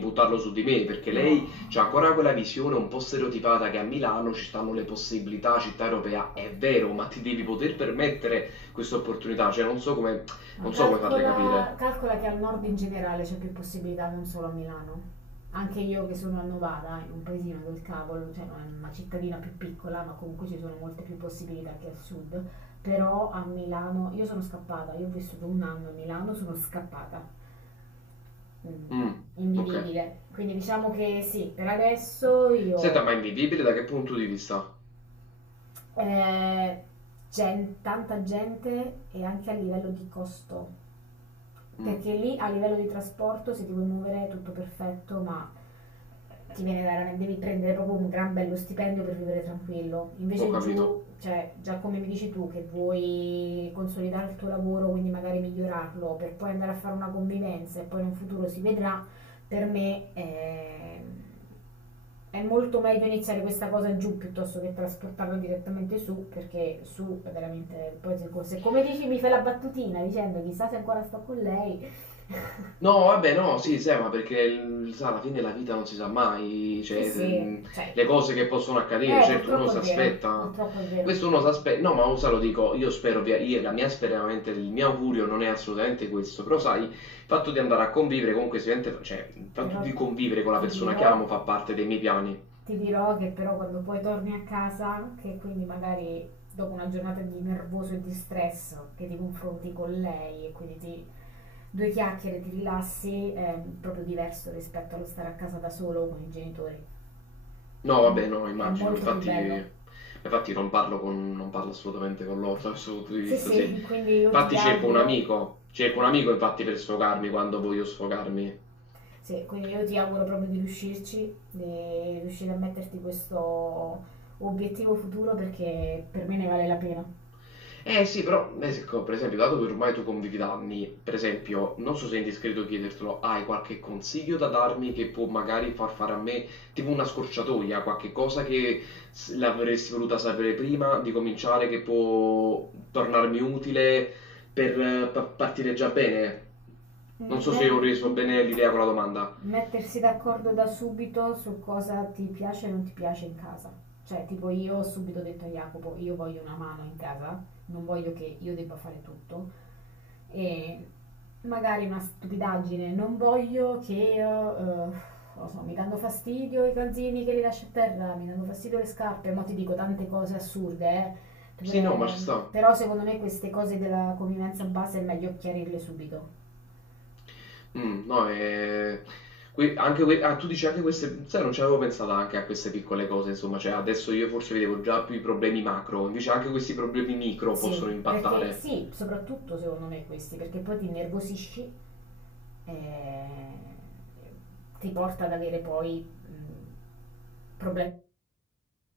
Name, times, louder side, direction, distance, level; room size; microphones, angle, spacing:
voice 1, 0.0-11.7 12.6-12.7 28.9-29.2 29.6-29.9 32.8-34.7 41.8-42.0 50.4-50.9 72.8-80.5 81.1-92.4 107.8-109.6 109.9-113.7 114.3-115.5 115.7-118.6 127.4-146.4 147.3-149.4 171.6-172.5 177.3-188.6, left 3 dB, 30° left, 0.3 m, -27 dB
voice 2, 1.1-1.5 10.6-15.0 15.5-22.5 22.8-27.2 28.6-28.9 29.4-33.1 36.0-36.8 37.3-40.7 41.8-45.5 46.5-51.0 51.2-59.0 59.5-61.1 62.3-72.7 76.9-77.9 79.0-81.2 89.6-89.9 90.6-91.2 92.7-96.2 96.5-101.0 101.7-106.8 108.0-108.2 108.6-109.6 113.3-115.2 116.0-116.1 119.3-124.0 124.4-127.1 147.2-147.7 149.4-153.6 154.1-157.4 157.7-159.0 159.3-159.5 160.3-160.8 161.4-165.1 165.4-171.1 171.6-176.2 187.6-191.6 192.7-193.6 194.8-196.6 197.6-197.9, right 1 dB, 55° right, 0.9 m, -30 dB
4.6 x 2.5 x 2.4 m
head